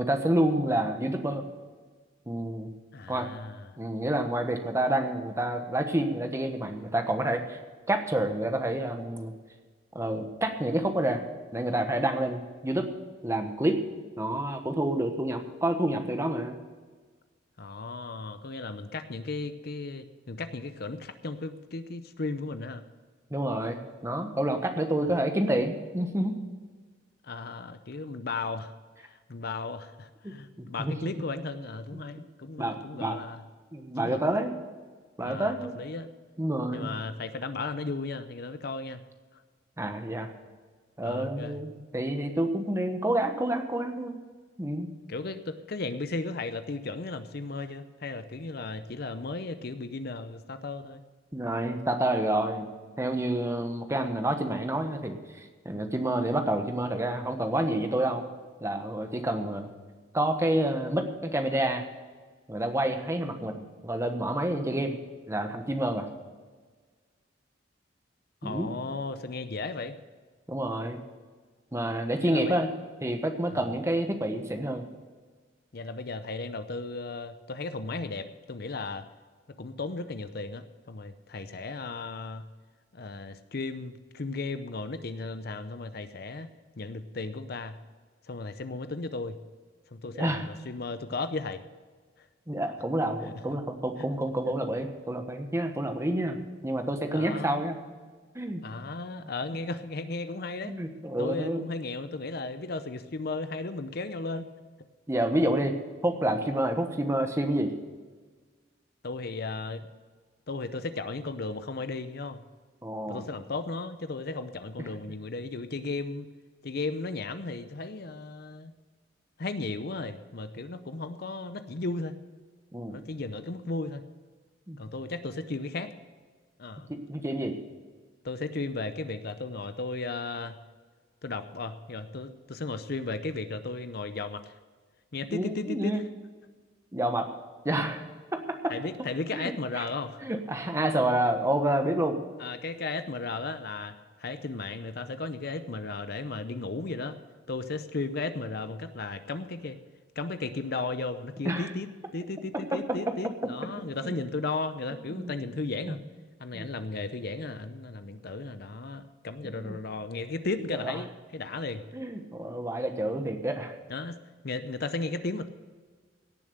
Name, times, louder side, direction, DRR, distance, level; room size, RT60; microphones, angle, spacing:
voice 1, 0.0-1.4 2.3-2.7 3.1-3.3 3.8-7.6 7.9-9.3 9.9-11.2 11.5-12.9 13.2-13.8 14.2-16.6 23.3-26.4 30.2-30.3 30.8-30.9 31.9-32.0 32.6-33.2 33.7-34.5 35.2-35.7 36.4-36.9 39.8-40.3 41.0-44.2 44.6-44.9 51.3-52.7 53.0-58.3 58.6-59.7 60.1-61.8 62.5-65.0 65.3-66.1 68.4-68.7 70.5-71.0 71.7-72.7 73.0-74.9 90.1-90.4 92.5-96.4 96.6-97.8 98.3-98.6 100.6-101.7 105.1-105.7 106.0-107.7 112.8-113.3 122.7-123.0 124.7-124.8 126.9-127.6 135.3-136.0 136.9-137.3 137.6-138.0 138.3-138.7 139.3-139.8 140.2-142.2 151.4-151.7 152.7-153.1 154.0-154.1 155.1-155.3 155.9-156.0 156.5-156.7 159.6-159.8 160.8-160.9 161.9-163.7, right 1 dB, 15° right, 6 dB, 1.2 m, -28 dB
voice 2, 2.9-3.7 17.6-22.8 25.0-25.1 27.2-28.7 29.0-33.4 34.0-34.2 35.2-36.1 36.7-39.0 41.0-41.6 45.1-51.0 68.4-70.0 72.2-72.6 73.5-73.6 75.7-79.0 79.6-82.5 82.9-86.5 86.8-87.8 88.3-89.4 89.9-91.6 97.1-97.6 98.6-100.8 101.2-104.5 109.0-109.9 110.5-112.4 113.1-116.3 116.6-118.7 119.4-122.2 122.9-124.0 124.8-125.9 126.6-126.9 128.2-130.6 131.2-134.6 135.1-136.0 138.7-140.2 142.4-147.2 147.5-149.8 150.2-156.0 156.4-161.8 163.9-164.2 164.4-165.5, left 3 dB, 55° left, 11 dB, 0.7 m, -35 dB
17.5 x 7.0 x 6.6 m, 1.5 s
head